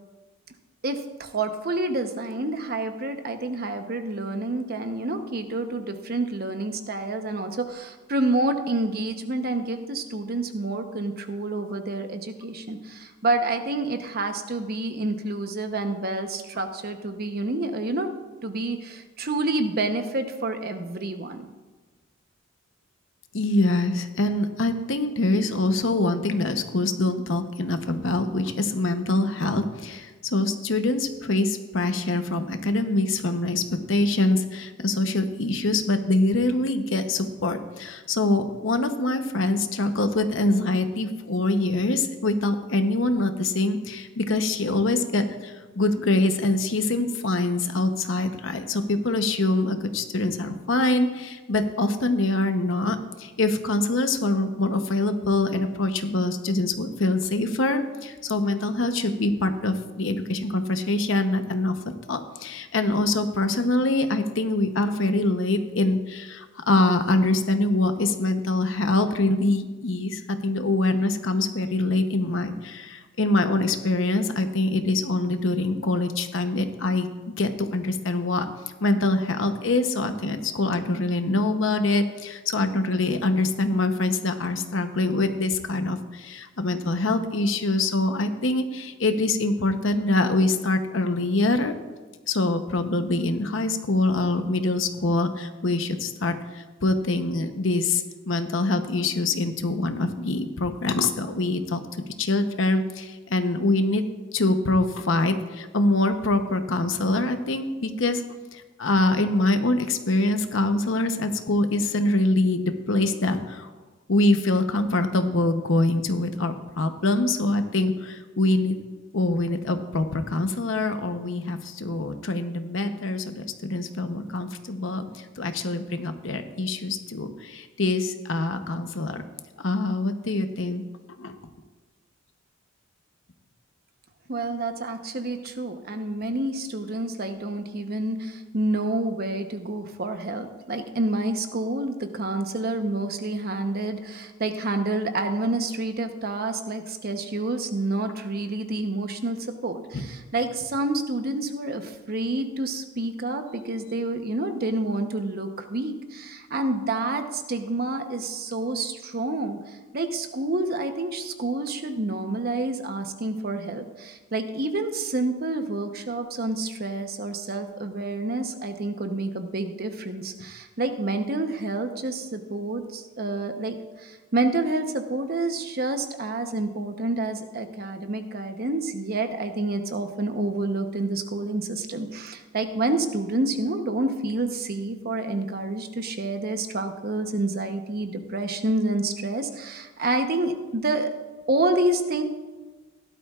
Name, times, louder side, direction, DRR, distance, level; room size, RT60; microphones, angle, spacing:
voice 1, 0.8-18.1 18.4-21.5 134.3-191.1 191.5-192.2, right 2 dB, 50° right, 7 dB, 0.9 m, -28 dB
voice 2, 23.3-61.7 62.1-78.5 78.8-91.7 92.3-104.0 104.3-108.2 108.5-113.7 114.1-118.8 119.1-129.2 129.6-130.8 131.2-131.3 149.9-150.0, left 2 dB, 75° left, 7 dB, 0.9 m, -24 dB
16.5 x 12.0 x 2.4 m, 1.3 s
head